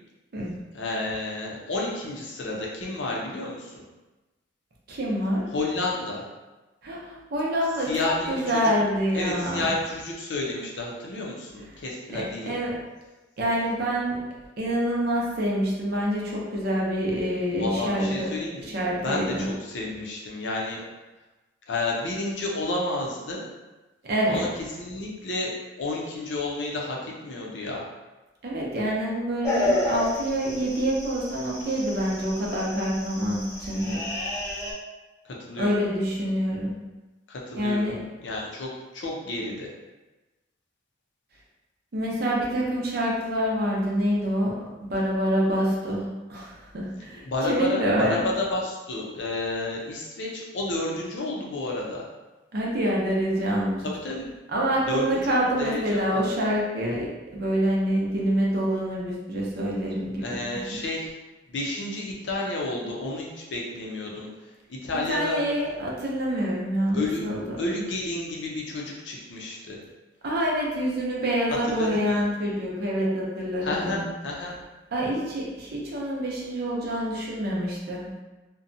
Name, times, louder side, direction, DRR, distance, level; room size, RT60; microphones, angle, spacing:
voice 1, 0.7-3.8 5.5-6.3 7.8-8.7 9.1-12.6 17.6-18.7 19.0-20.8 21.7-23.4 24.3-24.5 24.7-27.8 35.2-35.9 37.3-38.0 38.2-39.7 47.3-52.1 54.0-54.3 54.8-56.2 60.2-61.1 61.5-64.3 64.7-65.4 66.9-67.2 67.6-69.8 71.7-72.2 73.6-74.5, left 2 dB, 70° left, -2 dB, 0.6 m, -31 dB
voice 2, 4.9-5.4 6.8-9.7 12.1-12.7 13.4-14.2 14.6-18.3 18.6-19.5 24.0-24.4 28.4-34.0 35.6-36.7 37.5-38.0 41.9-48.2 52.5-53.8 54.5-60.6 65.1-67.6 70.2-74.1 74.9-78.1, equal, 55° right, -4 dB, 0.5 m, -26 dB
sound 1, 29.4-34.7, left 1 dB, 15° left, 0.5 m, -30 dB
2.7 x 2.2 x 2.5 m, 1.1 s
head